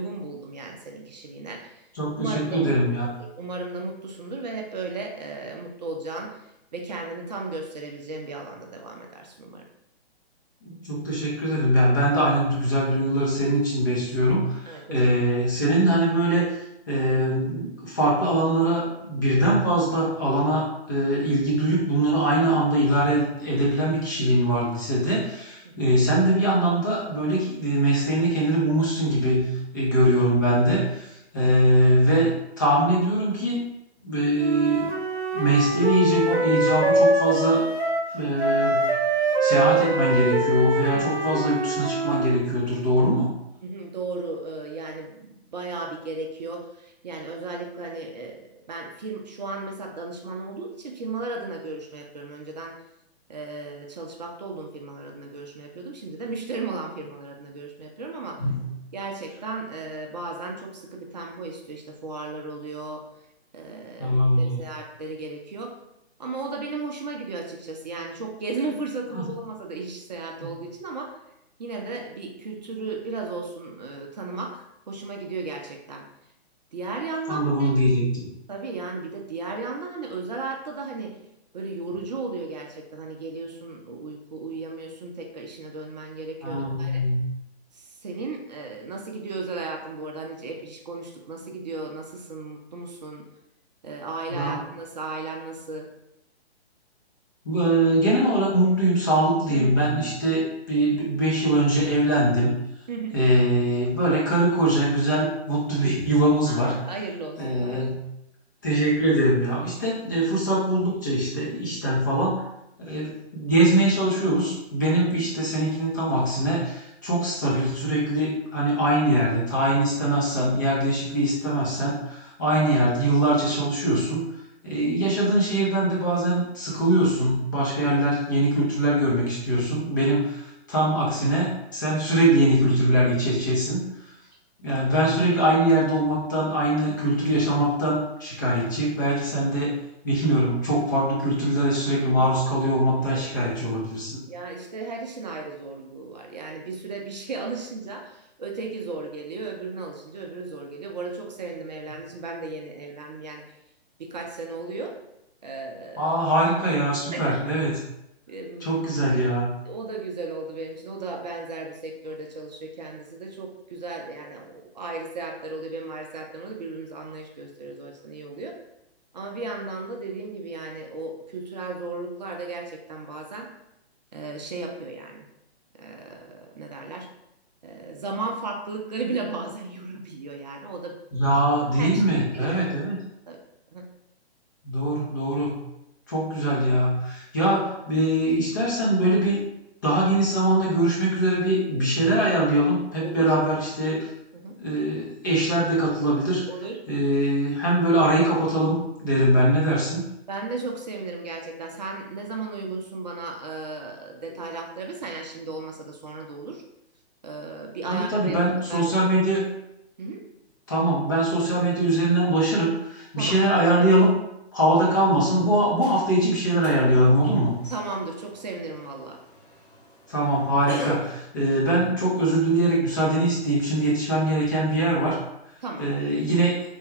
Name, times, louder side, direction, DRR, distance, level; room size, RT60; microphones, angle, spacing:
voice 1, 0.0-1.8 2.1-2.7 3.2-6.4 6.7-9.6 14.7-15.1 25.6-25.9 40.9-41.4 43.6-52.7 53.3-58.5 58.9-63.0 63.5-65.8 66.2-71.2 71.6-76.1 76.7-77.7 78.5-81.2 81.5-87.0 87.7-93.3 93.8-95.9 99.5-99.7 102.9-103.2 106.5-107.8 109.8-109.9 124.7-124.9 143.1-143.3 144.3-153.4 154.0-154.9 155.4-156.1 156.6-156.8 157.1-157.4 158.3-158.7 159.7-168.6 169.1-173.5 174.1-175.3 175.8-177.1 177.6-181.0 181.3-181.4 181.7-182.6 183.3-183.4 183.7-183.9 193.0-193.3 194.3-194.6 196.5-196.8 200.3-206.6 207.2-208.4 208.7-208.9 210.0-210.2 213.2-213.4 217.7-219.2 225.6-225.9, right 3 dB, 40° right, 2 dB, 0.5 m, -35 dB
voice 2, 2.0-3.1 10.6-16.5 16.9-31.1 31.3-33.6 34.0-34.9 35.3-37.7 38.1-38.8 39.4-43.3 58.4-58.6 64.0-64.6 69.1-69.2 77.3-78.3 86.4-87.2 94.3-94.6 97.4-102.6 103.1-106.8 107.4-108.1 108.6-112.4 112.8-124.2 124.6-133.8 134.6-139.7 140.0-144.2 156.0-157.8 158.6-159.5 181.1-183.0 184.6-185.6 186.1-189.4 189.8-194.0 194.6-196.4 196.9-200.0 207.9-209.4 210.7-214.1 214.5-217.6 220.1-225.2 225.8-226.5, right 1 dB, 20° left, -5 dB, 0.4 m, -22 dB
Wind instrument woodwind instrument, 34.4-38.1 38.4-42.4, right 2 dB, 70° right, 0.8 m, -24 dB
Coffee machine being used, 215.8-221.2, left 1 dB, 75° left, 1.1 m, -41 dB
3.4 x 2.2 x 3.3 m, 0.84 s
figure-of-eight pair, 130°, 33 cm